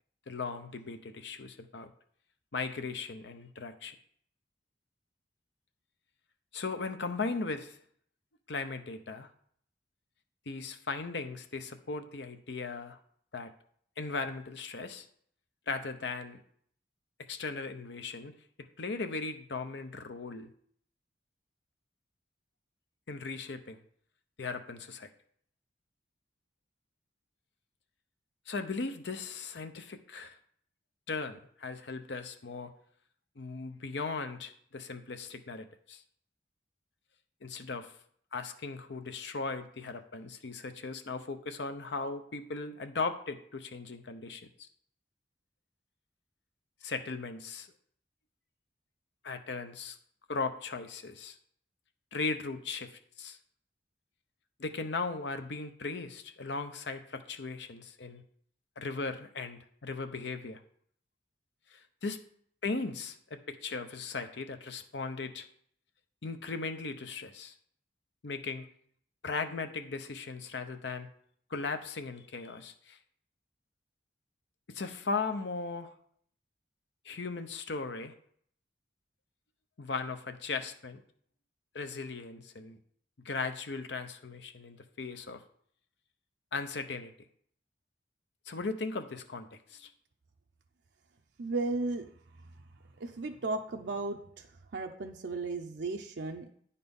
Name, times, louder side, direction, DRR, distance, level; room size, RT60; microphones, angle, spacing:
voice 1, 0.3-1.9 2.5-3.9 6.5-7.8 8.5-9.3 10.5-13.0 13.3-13.5 14.0-15.1 15.7-16.4 17.3-18.3 18.8-20.5 23.1-23.8 24.4-25.1 28.5-30.4 31.1-32.7 33.4-36.0 37.4-37.9 38.3-44.7 46.8-47.7 49.2-50.0 50.3-51.4 52.1-53.4 54.6-58.2 58.8-60.6 61.7-62.2 62.6-65.5 66.2-67.5 68.2-68.7 69.2-71.1 71.5-73.0 74.7-75.9 77.0-78.1 79.8-81.0 81.7-82.8 83.2-85.4 86.5-87.1 88.5-89.9, left 4 dB, 70° left, 8 dB, 0.8 m, -37 dB
voice 2, 91.4-92.1 93.0-94.5 94.7-96.5, right 3 dB, 70° right, 3 dB, 0.6 m, -35 dB
9.7 x 4.2 x 5.3 m, 0.62 s
head